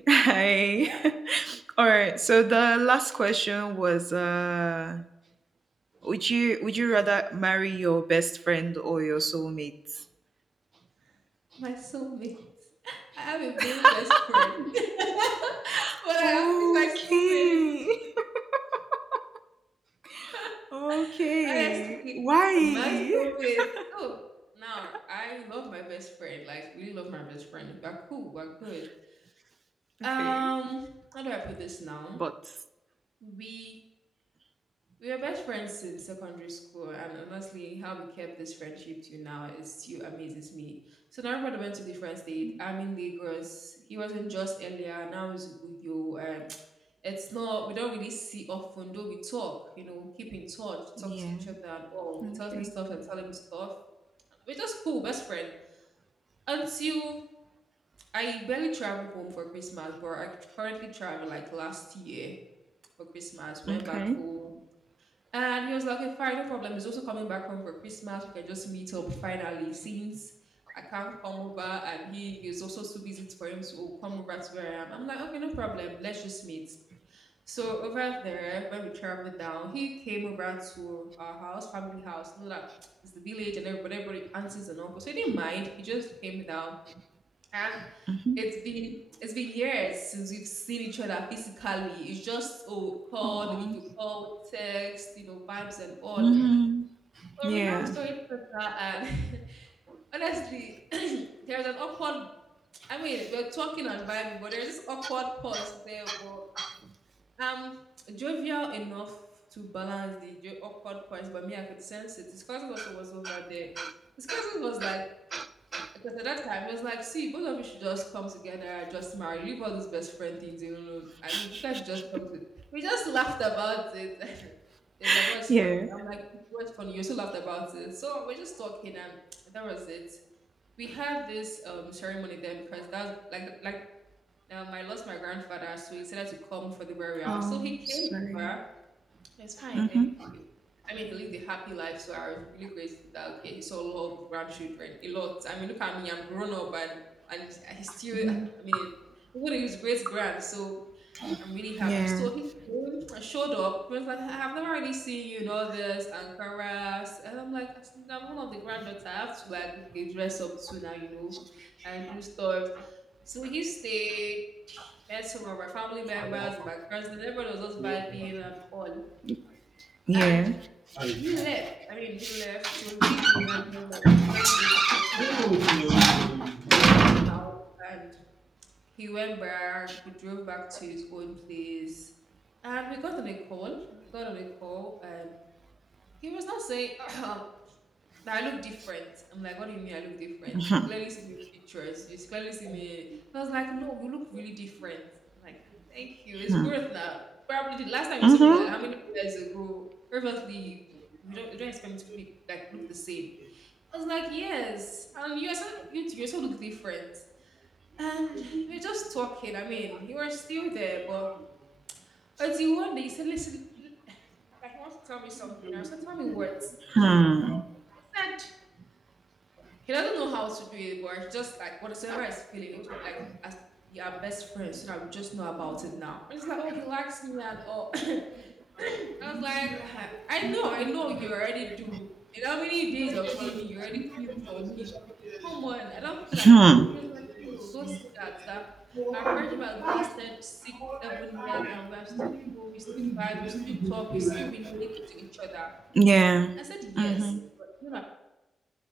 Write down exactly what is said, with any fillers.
Hi. All right. So the last question was uh would you would you rather marry your best friend or your soulmate? My soulmate. I have a male best friend, but I have is my soulmate. Okay. Okay. Honestly, my Why? soulmate. Oh, now I love my best friend. Like, really love my best friend. We're cool. We're good. Okay. Um, how do I put this now? But We we were best friends since secondary school, and honestly, how we kept this friendship to now is still amazes me. So now everybody went to different states. I'm in Lagos. He was in Jos earlier. Now he's with you, and it's not. We don't really see often, though we talk. You know, keep in touch, talk to yeah. each other, and all. He tells me Okay. stuff and tell him stuff. We're just cool, best friend. Until I barely travel home for Christmas, but I currently travel like last year for Christmas. Went back Okay. home and he was like, okay, fine, no problem. He's also coming back home for Christmas. We can just meet up finally since I can't come over and he is also too busy for him to come over to where I am. I'm like, okay, no problem. Let's just meet. So over there, when we traveled down, he came over to our house, family house. You know that it's the village and everybody, everybody aunties and uncles. So he didn't mind. He just came down and it's been it's been years since we've seen each other physically. It's just oh call, the video Oh. call, text, you know, vibes and all. Mm-hmm. So we now Yeah. saw each other and honestly, there's an awkward I mean, we're talking and vibing, but there's this awkward pause there. But um jovial enough to balance the jo- awkward points, but me I could sense it. His cousin also was over there. His cousin was like because at that time, it was like, see, both of you should just come together and just marry. Leave all these best friend things, you know. I mean, you guys should just come to. We just laughed about it. It's like, what's funny? Yeah. I'm like, what's funny? You also laughed about it. So we're just talking, and that was it. We had this um ceremony there because that's like like um, I lost my grandfather, so he said to come for the burial. So he Oh, came sorry. over. It's fine, thank Mm-hmm. you. I mean, he lived a happy life, so I was really grateful that okay, he saw a lot of grandchildren, a lot. I mean, look at me, I'm grown up, and and he still, I mean, even his great grand, so I'm really happy. Yeah. So he came, and showed up. He was like, I've never really seen you in all this Ankaras, and I'm like, I'm one of the granddaughters. I have to like okay, dress up too now, you know, and do stuff. So he stayed, met some of our family members, my cousin, everybody was just vibing and all. And Yeah. we left. I mean, we left. So we remember that when this he went out and he went back. We drove back to his own place, and we got on a call. We got on a call, and he was not saying that I look different. I'm like, what do you mean I look different? You clearly see me in pictures. You clearly see me. I was like, no, you look really different. I'm like, thank you. It's growth now. Probably the last time you saw me, like, how Mm-hmm. many years ago? Obviously, we don't, we don't expect me to be like look the same. I was like, yes. And you also, you, you also look different. And we are just talking. I mean, you were still there, but until one day he said, listen, like, he wants to tell me something. I said, tell me what? Hmm. He said, he doesn't know how to do it, but it's just like whatever is feeling, it was like as your best friends, so that we just know about it now. And it's like, oh, he likes me and all. I was like, I know, I know you already do. In how many days of seeing me, you already feel for me. Come on, I don't feel like that. He was Hmm. like, no, don't say that. That our friendship has lasted six, seven years, and we're still cool, we still vibe, we still talk, we still relate to each other. Yeah. I said yes. Mm-hmm. But you know,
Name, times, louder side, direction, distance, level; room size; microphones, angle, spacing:
voice 1, 0.1-5.1 6.0-9.7 13.6-14.5 15.7-15.9 16.2-19.2 20.0-20.5 20.7-23.3 23.6-23.7 30.2-30.3 32.1-32.3 42.4-42.5 51.0-51.6 52.2-52.7 63.7-64.2 88.1-88.4 93.2-93.8 96.2-96.9 97.4-98.0 105.5-105.6 106.1-106.2 106.6-106.8 112.8-112.9 113.2-113.4 113.8-113.9 114.3-114.5 114.8-114.9 115.3-115.5 115.7-115.9 121.3-121.6 125.0-125.9 137.2-138.5 139.6-140.3 148.2-148.5 151.1-151.5 151.8-152.3 161.3-161.4 161.8-162.2 166.2-166.5 167.8-168.0 169.2-169.4 170.1-170.5 170.9-171.4 172.2-173.6 174.0-177.4 179.9-180.0 190.5-190.9 192.7-192.8 193.1-193.2 194.8-194.9 196.3-196.7 198.2-198.7 202.8-202.9 208.5-208.8 215.4-216.4 216.9-217.7 222.1-222.2 222.9-223.3 229.3-229.5 230.1-230.6 233.1-233.6 233.9-234.0 234.4-235.5 236.3-238.6 238.9-240.2 240.7-241.8 242.1-242.6 242.9-244.7 245.9-246.6 247.0-247.5, right 5 dB, 40° right, 0.5 m, -26 dB
voice 2, 11.6-12.3 12.8-17.6 20.3-20.5 20.9-22.1 22.6-23.6 23.9-24.2 24.6-28.9 30.0-32.2 33.2-33.8 35.0-40.7 41.1-46.6 47.0-53.7 54.5-55.5 56.5-57.2 58.1-60.3 60.6-62.4 63.1-64.6 65.3-70.3 70.7-76.6 77.1-82.6 83.1-86.7 87.5-88.1 88.4-88.9 89.2-96.3 97.4-99.7 100.1-102.3 102.9-106.4 107.4-107.8 108.1-109.2 109.5-113.7 114.2-115.0 116.0-122.4 122.7-124.5 125.0-126.2 126.5-129.2 129.5-130.0 130.8-133.8 134.5-138.6 139.4-140.1 140.9-147.0 147.3-148.9 149.3-151.1 151.4-162.9 163.3-164.4 164.7-169.0 170.1-170.4 171.2-175.6 176.8-177.5 177.8-178.1 179.0-182.1 182.6-185.3 186.2-187.4 188.2-193.0 193.3-195.1 195.4-195.5 195.9-197.2 197.5-199.8 200.1-200.9 201.2-203.3 203.5-207.1 208.0-211.3 212.4-214.2 214.6-217.1 218.1-218.5 219.9-223.2 223.4-223.5 223.9-228.5 228.8-234.9 235.4-236.7 237.1-238.6 238.9-240.7 241.0-245.7 246.8-247.3 247.6-248.0, right 4 dB, 85° right, 1.7 m, -36 dB
11.5 x 7.2 x 4.0 m
wide cardioid pair, 130°, 0 cm